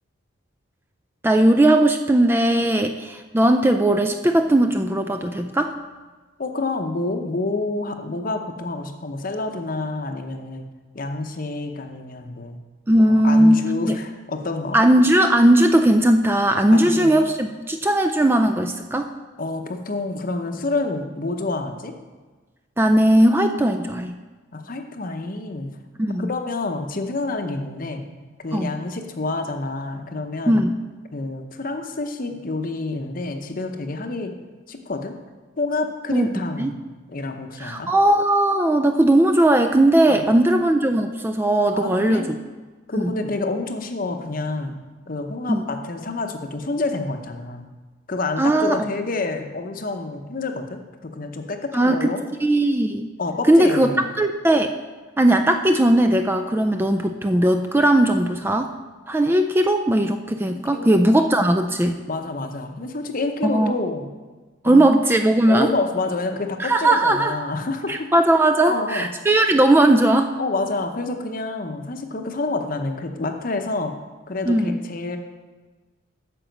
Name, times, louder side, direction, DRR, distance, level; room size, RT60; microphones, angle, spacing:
voice 1, 1.2-5.7 12.9-13.6 13.9-14.0 14.7-19.1 22.8-24.2 26.0-26.3 28.5-28.7 30.5-30.8 36.1-36.3 36.6-36.7 37.6-42.2 43.0-43.2 45.5-45.7 48.4-48.8 51.7-53.1 53.5-54.7 55.2-58.7 59.1-62.0 63.4-63.7 64.6-65.7 66.6-67.3 67.9-70.3 74.5-74.8, right 1 dB, 10° right, 6 dB, 0.3 m, -18 dB
voice 2, 6.4-10.7 10.9-12.6 13.1-14.8 16.7-17.2 19.4-21.9 24.5-25.8 26.3-28.1 28.4-30.6 31.1-34.3 34.7-35.2 35.6-36.8 37.1-37.9 40.1-40.3 41.7-42.3 42.9-44.8 45.1-47.7 48.1-52.2 53.2-54.0 60.5-61.0 62.1-64.1 64.6-64.8 65.5-68.1 68.6-69.1 70.4-74.0 74.3-75.2, left 3 dB, 45° left, 6 dB, 0.8 m, -28 dB
9.1 x 6.9 x 5.2 m, 1.3 s
head